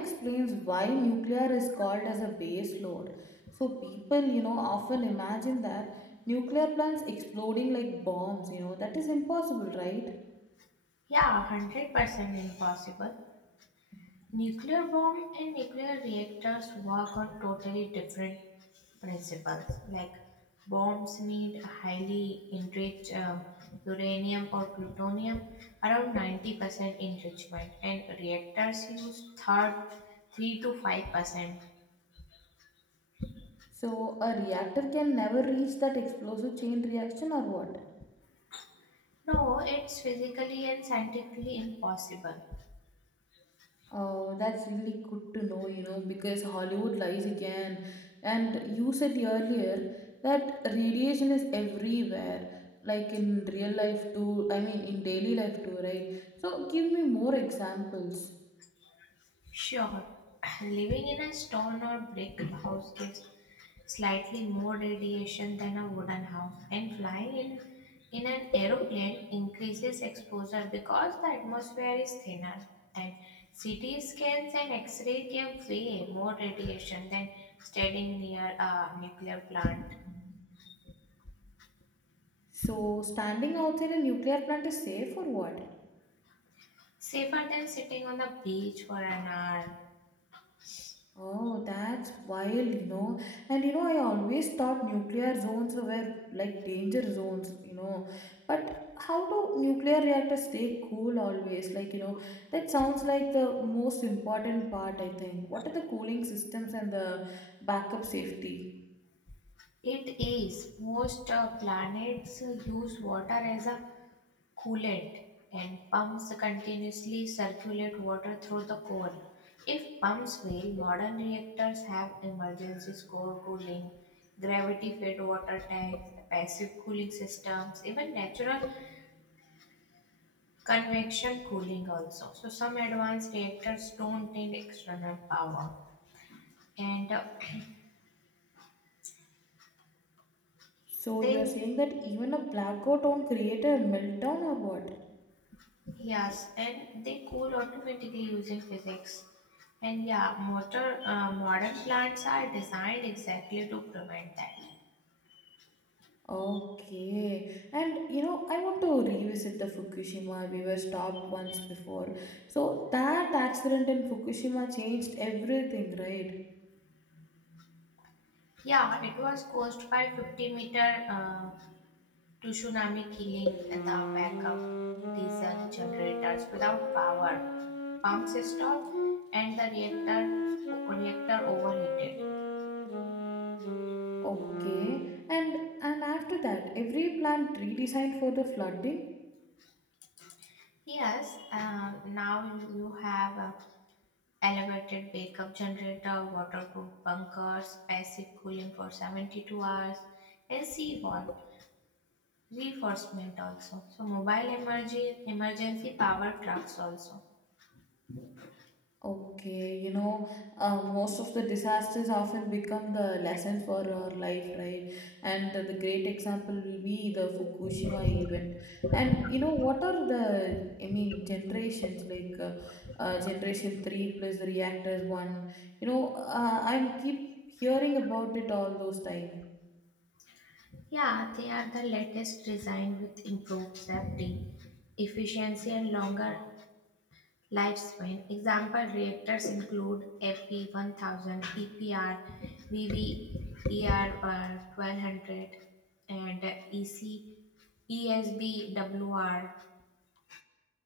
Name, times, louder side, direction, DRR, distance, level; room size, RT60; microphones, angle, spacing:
voice 1, 0.0-3.1 3.6-5.8 6.3-10.0 33.8-37.7 43.9-45.0 45.3-49.8 50.2-58.3 80.2-80.4 82.5-85.5 91.2-98.6 99.0-108.6 141.0-144.8 156.3-156.6 156.9-166.3 184.2-184.4 184.6-189.0 209.0-227.2 227.6-229.4, equal, 15° left, 2 dB, 4.0 m, -32 dB
voice 2, 11.1-13.1 14.3-18.4 19.0-20.1 20.7-30.0 30.3-31.6 33.2-33.3 38.5-38.7 39.2-42.4 59.5-60.1 60.4-72.7 72.9-79.8 80.6-80.8 86.6-86.7 87.0-89.8 90.3-91.0 105.5-105.6 109.8-113.8 114.6-115.1 115.5-119.2 119.6-123.9 124.4-126.0 126.3-129.1 130.6-135.8 136.1-136.5 136.8-137.7 138.6-138.7 141.1-141.5 145.9-149.3 149.8-154.8 155.3-155.4 161.5-161.6 167.2-167.3 167.5-167.6 168.6-171.8 172.4-174.6 175.1-177.4 178.0-178.9 179.3-180.3 180.7-182.1 190.2-193.6 194.4-201.4 202.5-207.2 208.1-208.5 217.3-218.3 218.8-219.5 221.1-221.2 222.8-223.2 230.3-234.7 235.0-236.5 237.5-245.5 246.1-247.2 247.9-249.5 250.3-250.4, left 3 dB, 75° left, 8 dB, 1.6 m, -34 dB
sound 1, 173.5-179.2 179.9-185.3, left 3 dB, 60° left, 2.4 m, -35 dB
26.0 x 23.5 x 8.3 m, 1.0 s
head